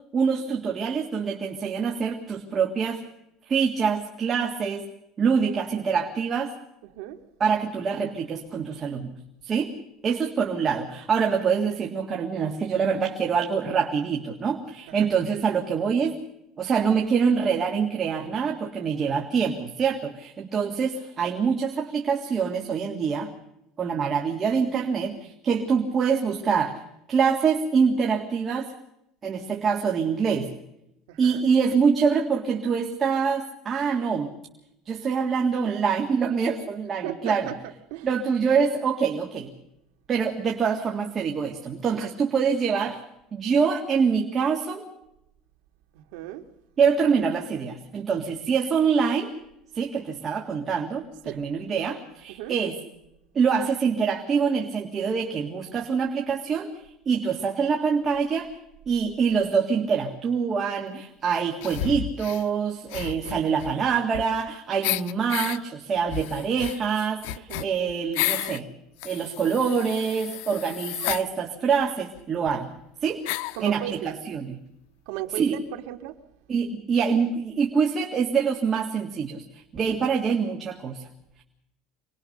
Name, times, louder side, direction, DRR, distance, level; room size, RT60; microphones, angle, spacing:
voice 1, 0.1-3.0 3.5-4.8 5.2-6.5 7.4-9.1 9.4-9.7 10.0-16.2 16.6-23.3 23.8-26.8 27.1-28.7 29.2-30.5 31.2-34.3 34.9-37.5 38.0-39.5 40.1-43.0 43.3-44.8 46.8-49.3 49.7-52.8 53.4-56.7 57.1-58.5 58.9-68.7 69.0-72.7 73.0-73.2 73.6-74.6 75.3-75.6 76.5-81.1, right 6 dB, 25° right, 2 dB, 1.9 m, -25 dB
voice 2, 6.8-7.2 14.9-15.1 31.1-31.4 37.0-38.1 46.1-46.4 51.2-51.4 52.3-52.6 63.2-63.4 67.4-67.7 73.5-74.2 75.1-76.1 79.8-80.0, right 13 dB, 80° right, 4 dB, 2.3 m, -36 dB
sound 1, 61.6-62.4 62.9-64.5 64.8-65.6 66.1-68.6 69.0-71.3 72.2-72.3 72.5-72.6 73.2-73.6, left 13 dB, 80° left, 0.8 m, -32 dB
26.0 x 20.5 x 6.6 m, 0.83 s
cardioid pair, 170°, 0 cm